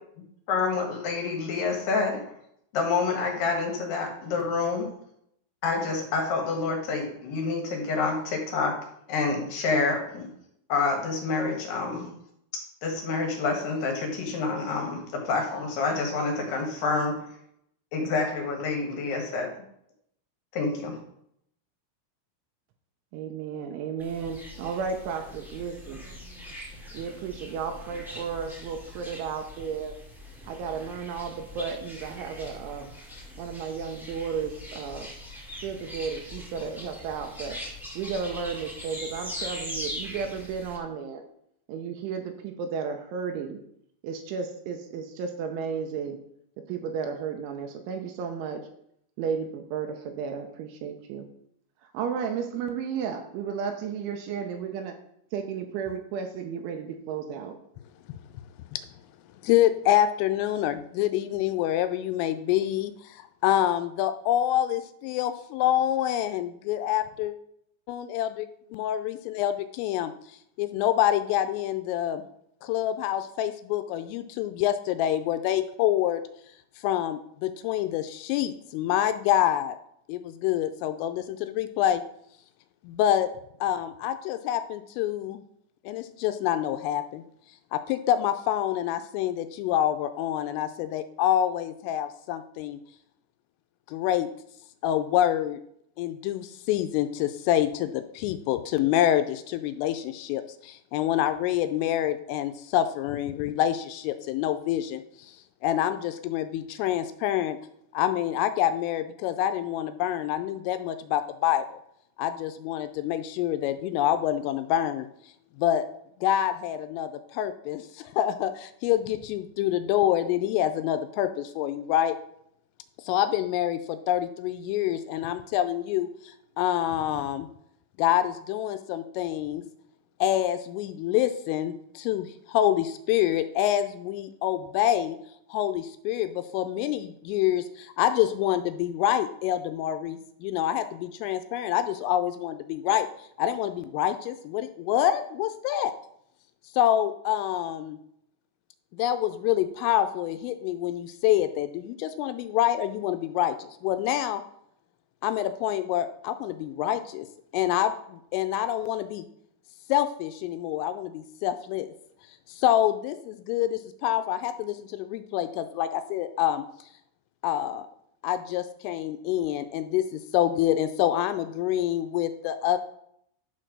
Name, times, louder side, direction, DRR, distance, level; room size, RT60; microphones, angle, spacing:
voice 1, 0.5-2.2 2.7-4.9 5.6-8.7 9.1-10.3 10.7-12.1 12.8-17.1 17.9-19.5 20.5-21.0, left 4 dB, 65° left, 1 dB, 3.1 m, -27 dB
voice 2, 23.1-26.1 26.9-30.0 30.4-32.9 33.4-35.1 35.6-37.6 38.0-41.2 41.7-43.6 44.0-46.2 46.7-48.6 49.2-51.3 51.8-55.0 55.3-57.6, right 6 dB, 75° right, 5 dB, 3.0 m, -33 dB
sound 1, 24.0-40.8, left 1 dB, ahead, 0.5 m, -41 dB
voice 3, 59.4-67.3 67.9-70.1 70.6-72.2 72.6-76.2 76.8-79.8 80.1-82.0 82.8-83.3 83.6-85.4 85.9-87.2 87.7-92.8 93.9-94.3 94.8-95.6 96.0-105.0 105.3-105.4 105.6-107.6 107.9-111.8 112.2-115.1 115.6-115.9 116.2-122.2 123.0-127.5 128.0-129.6 130.2-135.2 135.5-143.1 143.4-145.9 146.7-148.0 148.9-154.4 155.2-157.3 157.5-159.2 159.9-161.9 162.5-166.6 167.4-167.9 168.2-172.8, left 12 dB, 85° left, 9 dB, 3.1 m, -26 dB
11.5 x 4.5 x 6.1 m, 0.71 s
omnidirectional pair, 5.9 m